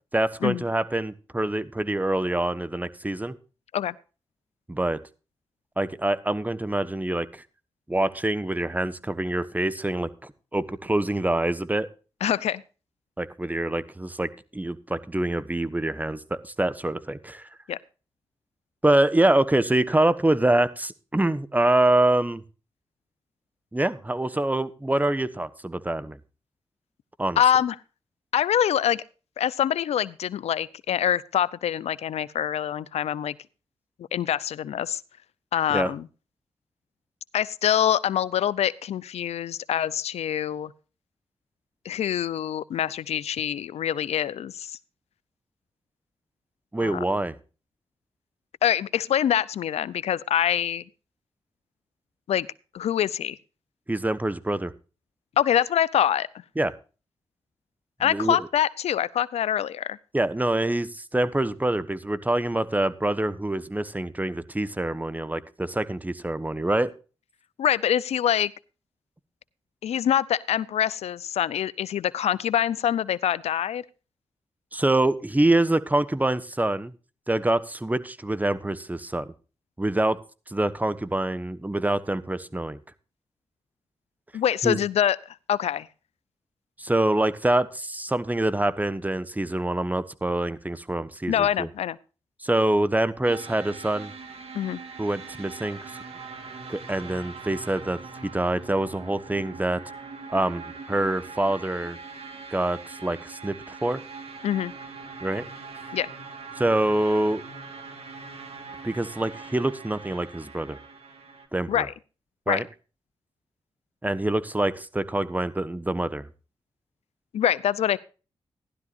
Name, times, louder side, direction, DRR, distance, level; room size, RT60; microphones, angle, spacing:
voice 1, 0.1-3.4 4.7-5.0 5.8-7.4 7.9-10.1 10.5-11.9 13.2-17.5 18.8-22.4 23.7-26.2 27.2-27.4 35.7-35.9 46.7-47.3 53.9-54.7 56.6-56.7 58.0-58.4 60.1-66.9 74.7-76.9 77.3-79.3 79.8-80.2 80.5-82.8 84.6-84.8 86.8-91.7 92.4-94.1 95.0-96.0 96.7-99.8 100.3-102.0 102.5-104.0 105.2-105.4 106.6-107.4 108.8-110.8 111.5-111.9 112.5-112.7 114.0-116.3, right 1 dB, 15° right, 14 dB, 1.1 m, -25 dB
voice 2, 12.2-12.6 17.7-17.8 27.4-27.8 28.3-29.0 29.4-33.3 34.1-35.0 35.5-36.1 37.3-40.7 41.8-44.8 46.8-47.0 48.6-50.8 52.3-52.5 52.7-53.4 55.4-56.3 58.0-60.0 67.6-68.5 69.8-73.8 84.3-85.2 85.5-85.9 91.3-92.0 94.5-94.8 104.4-104.7 105.9-106.1 111.7-111.9 112.5-112.6 117.3-118.0, left 10 dB, 85° left, 20 dB, 0.5 m, -25 dB
sound 1, 93.2-111.5, right 4 dB, 70° right, 2.2 m, -42 dB
15.5 x 12.0 x 2.5 m, 0.34 s
supercardioid pair, 45°, 11 cm